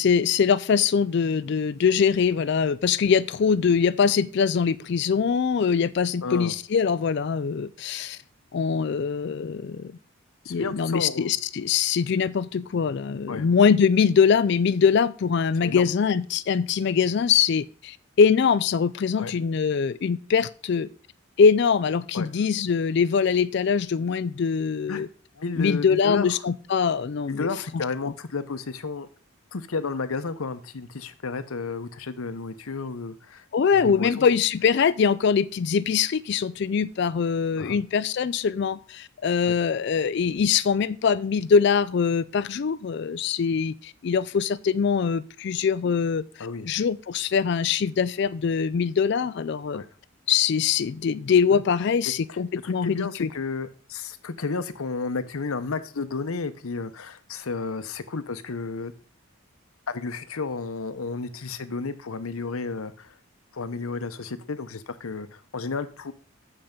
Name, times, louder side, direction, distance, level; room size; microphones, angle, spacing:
voice 1, 0.0-8.2 8.5-9.9 10.5-20.9 21.4-25.1 25.6-27.5 33.5-49.8 50.3-53.3, left 6 dB, 55° left, 0.3 m, -23 dB
voice 2, 6.2-6.5 10.4-11.3 13.3-13.4 15.6-15.9 19.2-19.3 22.1-22.3 24.9-25.0 25.4-26.3 27.4-29.1 29.5-33.4 33.7-34.3 37.6-37.8 39.4-39.5 46.4-46.7 49.7-49.9 51.5-51.6 52.3-58.9 59.9-63.2 63.5-66.1, left 4 dB, 85° left, 0.7 m, -32 dB
7.0 x 5.6 x 5.1 m
head